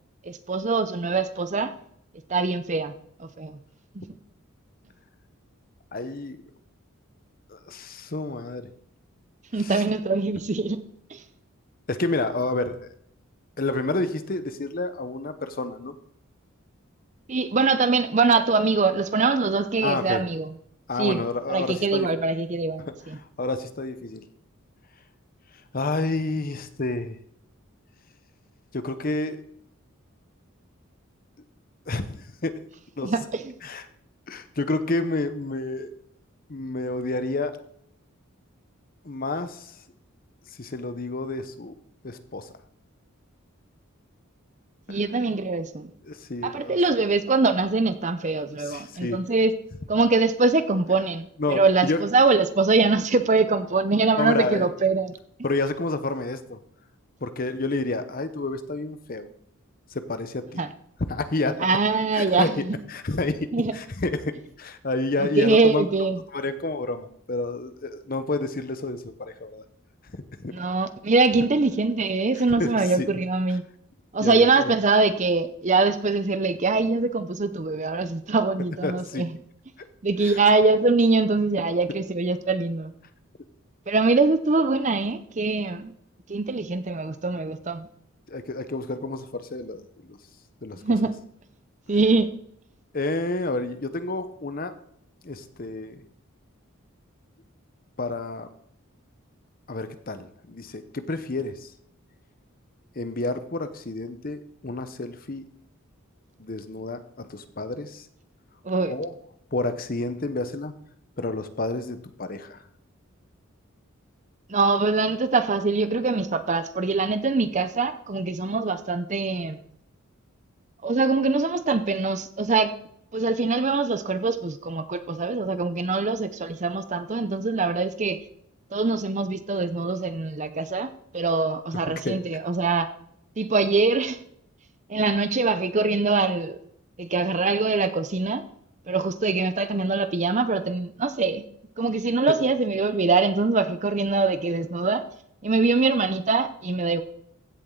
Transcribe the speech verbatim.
esposo o su nueva esposa está bien fea o feo. Ahí, su madre. También está difícil. Es que mira, a ver, en la primera dijiste decirle a una persona, ¿no? Sí, bueno, también, bueno, a tu amigo, los ponemos los dos que Ah, ok. sea amigo. Ah, bueno, Sí, ahora, para ahora que sí quede está, igual, para que quede igual, sí. ahora sí está difícil. Ay, este, yo creo que, no sé, yo creo que me, me, me odiaría más si se lo digo de su esposa. Sí, yo también creo eso. Sí, Aparte, no, los bebés cuando nacen están feos luego, sí. entonces como que después se componen, pero No, la yo, esposa o el esposo ya no se puede componer a no, menos de mira, que lo eh, operen. pero ya sé cómo zafarme de esto. Porque yo le diría, ay, tu bebé está bien feo. Se parece a ti. Ajá. Ahí ya, Ah, ya. ahí, ahí, ahí ya, Ok, ya lo toman, ok. lo tomaría como broma. Pero eh, no puedes decirle eso de su pareja, ¿verdad? No, mira, qué inteligente, ¿eh? Eso no se me había Sí, ocurrido a mí. O sea, yo ya nada más sé. pensaba de que ya después decirle que, ay, ya se compuso tu bebé, ahora sí está bonito, no Sí. sé. De que ya, ya es un niño, entonces ya, ya creció, ya está lindo. Pero mira, eso estuvo buena, ¿eh? Qué, qué inteligente, me gustó, me gustó. Hay que, hay que buscar cómo zafarse de, la- de los- de las cosas. Sí. Eh, a ver, yo tengo una, este, para, a ver qué tal. Dice, ¿qué prefieres? ¿Enviar por accidente una selfie desnuda a tus padres Uy. o por accidente enviársela, pero a los padres de tu pareja? No, pues la neta está fácil, yo creo que mis papás, porque la neta en mi casa como que somos bastante. O sea, como que no somos tan penos, o sea, pues al final vemos los cuerpos pues como cuerpos, ¿sabes? O sea, como que no los sexualizamos tanto, entonces la verdad es que todos nos hemos visto desnudos en la casa, pero, o sea, Ok. reciente, o sea, tipo ayer en la noche bajé corriendo al, de que agarrar algo de la cocina, pero justo de que me estaba cambiando la pijama, pero ten- no sé, como que si no lo hacía se me iba a olvidar, entonces bajé corriendo de que desnuda, y me vio mi hermanita y me dio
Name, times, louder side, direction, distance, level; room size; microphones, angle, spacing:
voice 1, 0.2-1.8 2.3-2.9 3.2-3.6 3.9-4.0 9.5-10.9 11.1-11.2 17.3-20.5 21.0-21.2 21.5-23.2 33.0-33.5 44.9-45.9 46.4-49.6 49.9-55.2 60.6-60.7 61.6-62.8 63.5-63.8 65.2-66.2 70.5-73.6 74.1-79.3 80.0-82.9 83.9-85.9 86.3-87.9 90.8-91.2 91.9-92.4 108.6-108.9 114.5-119.6 120.8-122.8 123.1-128.2 128.7-132.9 133.4-134.2 134.9-136.6 137.0-138.5 138.9-141.4 141.8-145.1 145.4-147.0, right 3 dB, 35° right, 0.6 m, -23 dB
voice 2, 5.9-6.4 7.5-8.7 9.7-9.8 11.9-12.9 13.6-15.9 19.8-20.2 20.9-22.1 22.9-24.2 25.7-27.2 28.7-29.4 31.9-32.6 33.0-33.1 33.6-33.8 34.3-35.9 36.5-37.6 39.0-39.7 40.6-41.7 42.0-42.5 46.1-46.8 48.6-49.2 51.4-52.0 54.2-54.7 55.4-56.6 57.2-59.3 59.9-60.6 61.1-61.7 62.1-65.9 66.3-69.6 70.4-70.5 72.6-72.7 73.0-73.1 74.2-74.7 78.8-79.2 79.8-79.9 80.2-80.3 88.3-90.2 90.6-90.8 92.9-94.7 95.2-96.0 98.0-98.5 99.7-101.7 103.0-105.5 106.4-108.1 108.9-109.1 109.5-110.7 111.2-112.6 131.9-132.2, left 2 dB, 45° left, 0.8 m, -29 dB
15.5 x 7.5 x 3.8 m
head